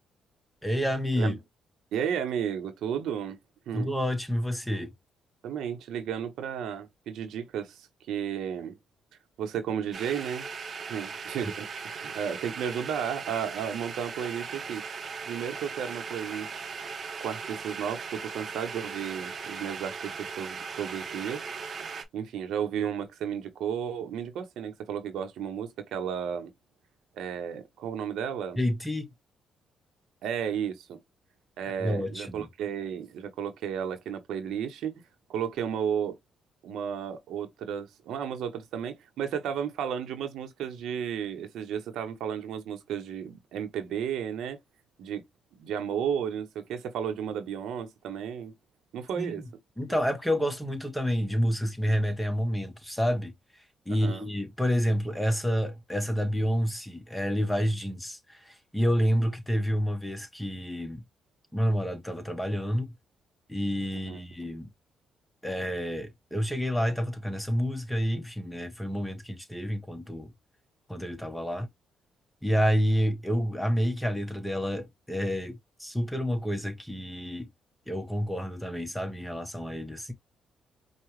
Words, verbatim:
Ei, Né? amigo, E aí, amigo, tudo? tudo Hum, ótimo, e você? também te ligando pra pedir dicas que você como D J, né? Hum, é, tem que me ajudar a, a montar uma playlist aqui. Primeiro que eu quero uma playlist com artistas novos, que eu tô cansado de ouvir os mesmos artistas to- todos os dias. Enfim, já ouvi uma que você me indicou, me indicou assim, né? Que você falou que gosta de uma música, aquela, é, qual é o nome dela? J T? É isso. É, já Ótimo. coloquei, já coloquei ela aqui na playlist. Coloquei uma, o- uma outras, ah, umas outras também. Mas você tava me falando de umas músicas de, esses dias você tava me falando de umas músicas de M P B, né? De, de amor, e não sei o quê. Você falou de uma da Beyoncé também. Não foi Sim. isso? Então, é porque eu gosto muito também de músicas que me remetem a momentos, sabe? Aham. E, por exemplo, essa essa da Beyoncé é Levi's Jeans. E eu lembro que teve uma vez que meu namorado estava trabalhando Aham. e é, eu cheguei lá e tava tocando essa música e, enfim, né? Foi um momento que a gente teve enquanto, enquanto ele tava lá. E aí eu amei que a letra dela é super uma coisa que eu concordo também, sabe, em relação a ele, assim.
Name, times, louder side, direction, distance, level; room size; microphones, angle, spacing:
voice 1, 0.6-1.4 3.7-4.9 28.6-29.1 31.8-32.5 49.2-49.5 49.8-53.3 53.9-61.0 61.5-62.9 63.5-64.7 65.4-70.3 70.9-71.7 72.4-77.5 77.9-80.1, equal, 5° left, 1.2 m, -29 dB
voice 2, 1.9-3.4 3.7-3.9 5.4-8.8 9.4-10.5 10.9-11.7 11.9-14.8 15.2-16.7 17.2-21.4 22.1-26.5 27.1-28.6 30.2-31.0 31.6-34.9 35.3-36.2 36.6-44.6 45.0-45.2 45.6-48.5 48.9-49.4 51.9-52.0 53.9-54.3 63.9-64.2, right 8 dB, 80° right, 0.9 m, -33 dB
Boiling a kettle, 9.9-22.0, right 5 dB, 45° right, 0.9 m, -38 dB
5.0 x 2.3 x 3.1 m
cardioid pair, 90°, 0 cm